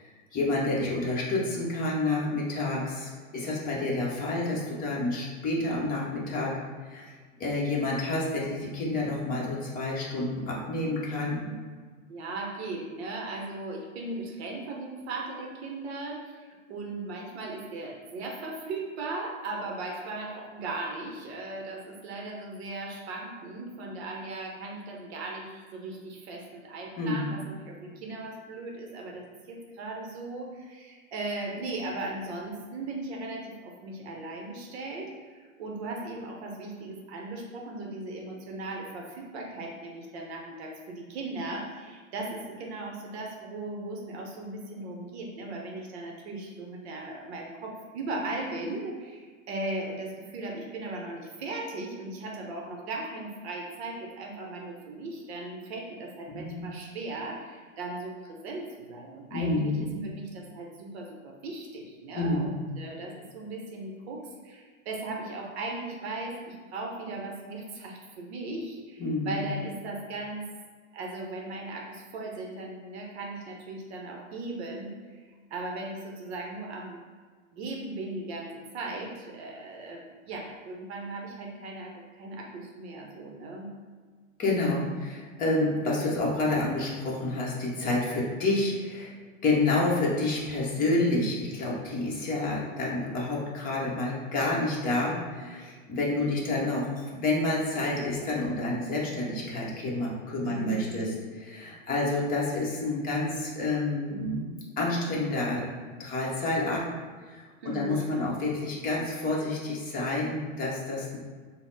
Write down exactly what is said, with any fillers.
Jemand, der dich unterstützen kann nachmittags. Ist das bei dir der Fall, dass du dann später am Nachmittag, äh, jemand hast, der dir die Kinder noch mal so zwei Stunden abnehmen kann? Ja, geht, ne? Also, ich bin getrennt von dem Vater der Kinder und manchmal ist der sehr verfügbar, aber manchmal halt auch gar nicht. Äh, das ist leider so sehr schwankend. Von daher kann ich das gar nicht so richtig fest mit einplanen, was Mhm. natürlich auch für die Kinder was blöd ist, aber das ist jetzt gerade so. Ähm, ne, aber ansonsten bin ich ja relativ auf mich allein gestellt. Und du hast eben auch was Wichtiges angesprochen, so diese emotionale Verfügbarkeit nämlich dann nachmittags für die Kinder. Das ist genau auch so das, wo wo es mir auch so ein bisschen drum geht, ne? Weil wenn ich dann natürlich so mit der meinem Kopf überall bin, äh, und das Gefühl habe, ich bin aber noch nicht fertig und ich hatte aber auch noch gar keine freie Zeit, jetzt einfach mal nur für mich, dann fällt mir das halt manchmal schwer, dann so präsent zu sein. Und eigentlich ist Mhm. für mich das halt super, super wichtig, ne? Und, Mhm. äh, das ist so ein bisschen die Krux, weshalb ich auch eigentlich weiß, ich brauche wieder was mehr Zeit für mich, weil Mhm. dann ist das ganz also, wenn meine Akkus voll sind, dann, ne, kann ich natürlich dann auch geben. Aber wenn ich sozusagen nur am Geben bin die ganze Zeit, äh, ja, irgendwann habe ich halt keine Ak keine Akkus mehr so, ne? Genau. Ähm, was du jetzt auch grade angesprochen hast, die Zeit für dich, genau für dich persönlich, ich glaube, die ist ja dann überhaupt grade mal gar nicht da, wenn du dich dann auch, wenn mal Zeit ist, dann um deine Selbstständigkeit kimmer kümmern Mhm. möchtest. Also, das ist 'n ganz, ähm, anstrengender Drahtseilakt und da muss Mhm. man auch wirklich ganz vorsichtig sein, dass das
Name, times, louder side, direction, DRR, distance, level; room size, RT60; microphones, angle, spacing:
voice 1, 0.0-6.5 6.9-7.0 7.4-11.6 27.0-27.2 56.3-56.6 59.3-60.0 62.1-62.5 69.0-69.4 84.4-89.1 89.4-105.6 106.0-106.8 107.3-111.2, left 2 dB, 20° left, -3 dB, 0.8 m, -29 dB
voice 2, 12.1-70.5 70.9-75.2 75.5-77.0 77.5-83.7 100.4-101.1 107.6-108.4, right 2 dB, 50° right, 0 dB, 0.7 m, -38 dB
3.9 x 2.0 x 3.8 m, 1.5 s
hypercardioid pair, 120°, 40 cm